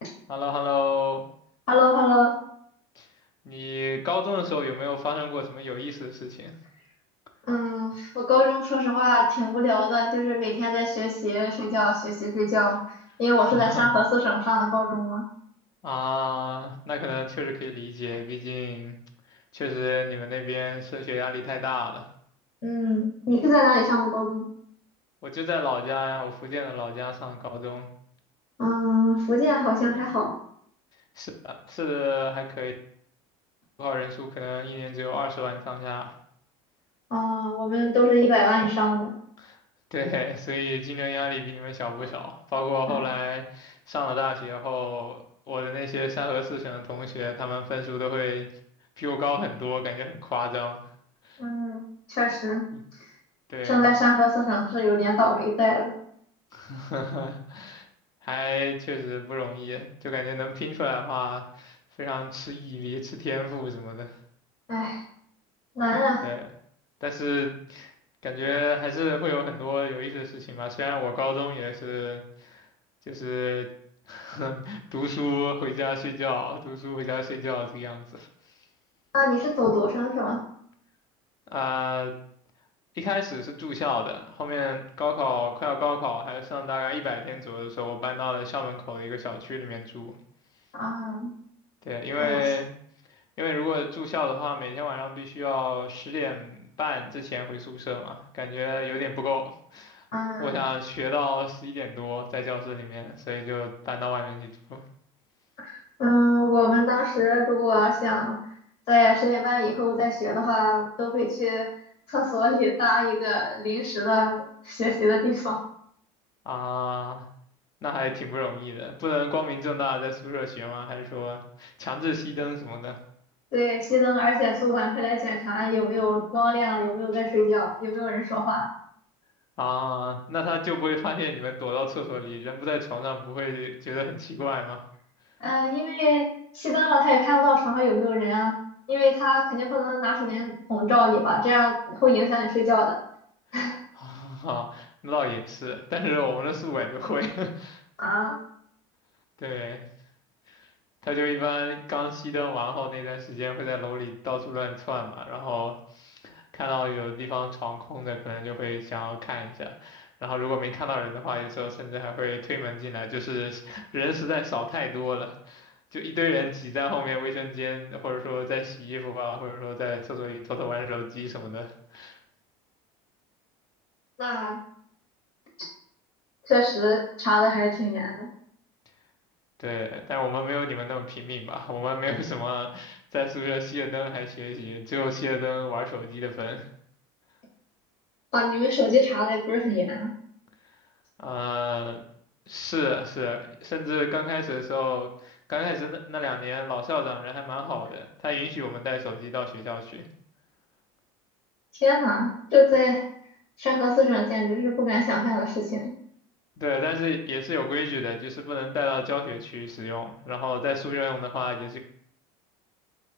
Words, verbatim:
h e l l o h e l l o h e l l o h e l l o 你高中的时候有没有发生过什么有意思的事情？嗯，我高中说实话挺无聊的，就是每天在学习、睡觉、学习、睡觉，因为我是在山河四省上的高中嘛。啊，那可能确实可以理解，毕竟确实你们那边升学压力太大了。嗯，你是在哪里上的高中？我就在老家呀，我福建的老家上高中。嗯，福建好像还好。是的，是的，还可以，高考人数可能一年只有二十万上下。啊，我们都是一百万以上的。对，所以竞争压力比你们小不少。包括后来上了大学后，我的那些三河四省的同学，他们分数都会比我高很多，感觉很夸张。嗯，确实，生在对，山河四省是有点倒霉在的。还确实不容易，就感觉能拼出来的话，非常吃毅力、吃天赋什么的。唉，难啊。对，但是感觉还是会有很多有意思的事情吧。虽然我高中也是，就是读书回家睡觉，读书回家睡觉这个样子。啊，你是走读生是吗？啊、一开始是住校的，后面高考快要高考，还剩大概一百天左右的时候，我搬到了校门口的一个小区里面住。啊，对，因原来是。为因为如果住校的话，每天晚上必须要十点半之前回宿舍嘛，感觉有点不够。我嗯。想学到十一点多在教室里面，所以就搬到外面去住。嗯，我们当时如果想在十点半以后再学的话，都会去厕所里搭一个临时的学习的地方。啊，那还挺不容易的，不能光明正大地在宿舍学吗？还是说强制熄灯什么的？对，熄灯，而且宿管会来检查有没有光亮，有没有在睡觉，有没有人说话。啊，那他就不会发现你们躲到厕所里，人不在床上，不会觉得很奇怪吗？嗯，因为熄灯了，他也看不到床上有没有人啊，因为他肯定不能拿手电筒照你吧，这样会影响你睡觉的。啊，那倒也是，但是我们的宿管就会。啊。对，他就一般刚熄灯完后那段时间会在楼里到处乱窜嘛，然后看到有地方床空的，可能就会想要看一下，然后如果没看到人的话，有时候甚至还会推门进来，就是人实在少太多了，就一堆人挤在后面卫生间，或者说在洗衣服吧，或者说在厕所里偷偷玩手机什么的。那确实查的还是挺严的。对，但我们没有你们那么拼命吧，我们没有什么在宿舍熄了灯还学习，只有熄了灯玩手机的份。啊，你们手机查的也不是很严啊。呃，是是，甚至刚开始的时候，刚开始那那两年，老校长人还蛮好的，他允许我们带手机到学校去。天呐，这在山河四省简直是不敢想象的事情。对，但是也是有规矩的，就是不能带到教学区使用，然后在宿舍用的话也是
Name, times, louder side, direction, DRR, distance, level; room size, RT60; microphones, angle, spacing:
voice 1, 0.3-1.2 3.0-3.1 3.4-6.5 13.4-13.9 15.8-19.0 19.5-22.0 25.2-27.9 29.9-30.0 31.2-32.7 33.8-36.1 39.4-39.6 39.9-45.2 45.5-48.5 49.0-50.8 51.2-51.4 52.7-52.8 53.5-53.9 56.5-57.9 58.2-64.1 66.2-66.4 67.0-67.9 68.2-72.7 73.1-73.7 74.1-78.3 81.5-82.1 83.0-90.1 91.8-92.7 93.4-99.4 99.7-100.0 100.4-104.8 116.5-117.3 117.8-123.0 127.1-127.2 129.6-134.8 144.0-147.8 149.4-149.9 150.5-150.7 151.0-172.2 179.6-186.7 191.2-192.0 192.5-200.1 206.6-211.8, left 4 dB, 30° left, 6 dB, 0.5 m, -30 dB
voice 2, 1.7-2.4 7.5-12.8 13.2-15.2 22.6-24.4 28.6-30.3 37.1-39.1 42.0-42.1 42.9-43.0 51.4-51.8 52.1-52.6 53.6-55.9 64.7-65.0 65.8-66.2 79.1-80.4 90.7-91.3 92.2-92.4 100.1-100.5 105.6-108.4 108.9-111.7 112.1-115.6 123.5-128.7 135.4-136.3 136.5-138.6 138.9-143.0 143.5-143.8 148.0-148.4 174.2-174.6 176.5-178.3 188.3-190.1 201.8-203.0 203.6-205.9, left 2 dB, 60° left, -1 dB, 0.9 m, -23 dB
3.9 x 2.8 x 3.2 m, 0.64 s
cardioid pair, 150°, 13 cm